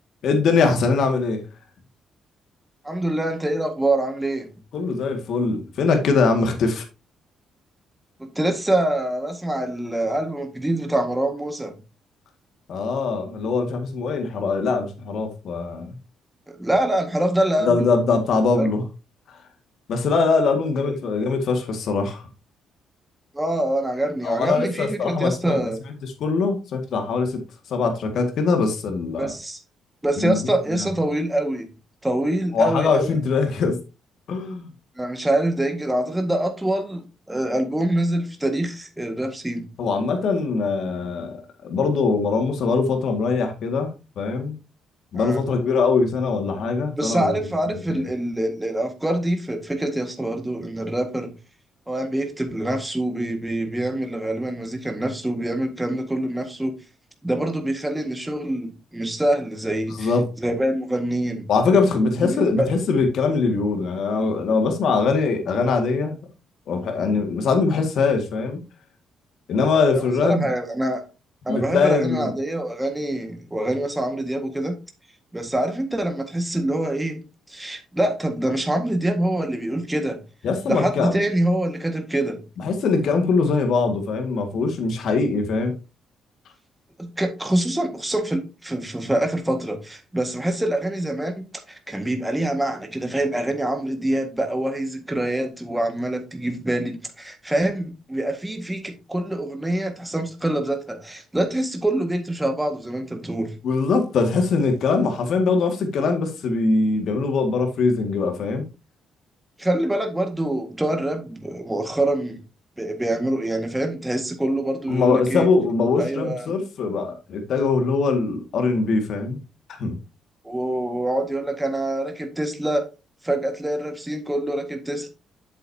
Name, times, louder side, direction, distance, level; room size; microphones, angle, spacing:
voice 1, 0.2-1.4 4.7-6.8 12.7-16.0 17.6-18.8 19.3-19.4 19.9-22.3 24.2-25.7 26.0-27.4 27.7-29.3 30.2-30.4 30.7-30.9 32.5-33.8 34.3-34.7 39.8-44.6 45.1-47.3 47.9-48.1 60.0-60.3 61.5-66.2 66.7-68.6 69.5-70.5 71.5-72.3 80.4-81.2 82.6-85.8 103.6-108.7 114.9-119.4 119.7-120.0, left 4 dB, 70° left, 2.0 m, -22 dB
voice 2, 2.8-4.5 8.2-11.7 16.5-17.9 18.6-18.7 20.9-21.0 23.3-25.8 29.2-29.6 30.0-31.7 32.0-33.1 35.0-39.7 45.1-45.5 47.0-51.3 51.9-56.7 57.2-60.1 60.4-61.5 62.2-62.7 69.9-71.0 71.5-74.8 75.3-80.2 80.7-82.4 87.0-103.6 109.6-112.4 112.8-115.5 116.0-116.5 120.4-122.9 123.2-125.1, right 1 dB, 10° right, 1.8 m, -25 dB
8.0 x 7.7 x 2.8 m
cardioid pair, 90°, 0 cm